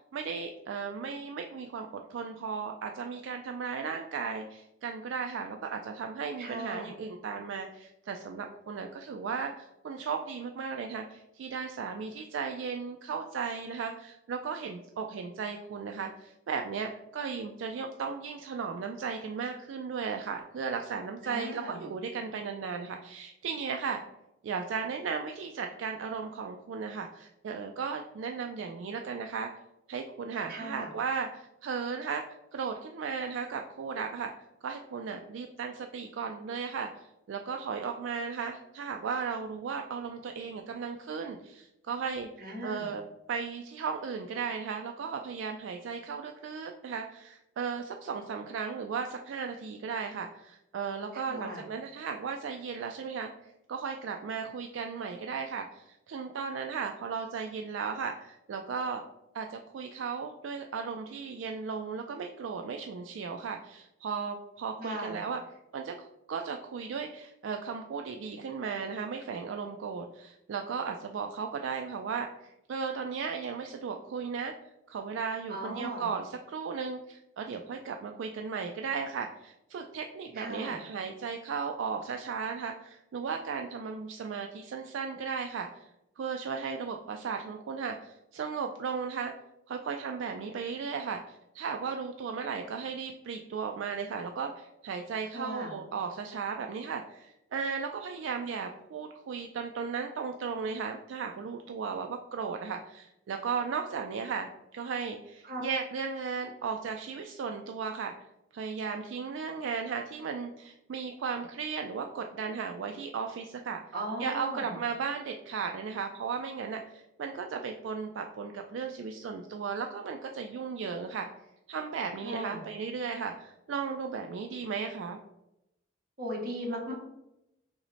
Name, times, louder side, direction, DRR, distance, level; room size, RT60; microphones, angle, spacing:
voice 1, 0.1-24.0 24.4-29.5 29.9-32.2 32.5-34.3 34.6-42.3 42.6-59.0 59.3-74.5 74.9-85.9 86.2-89.3 89.7-108.1 108.5-113.8 114.2-121.3 121.7-125.2, right 5 dB, 70° right, 4 dB, 0.3 m, -36 dB
voice 2, 6.4-6.9 21.2-21.8 30.5-30.9 42.4-42.9 51.3-51.6 64.8-65.2 75.5-76.1 80.4-80.7 95.3-95.7 105.4-105.6 113.9-114.7 122.2-122.6 126.2-126.9, right 1 dB, 50° right, -1 dB, 1.2 m, -37 dB
5.8 x 2.1 x 4.0 m, 0.86 s
head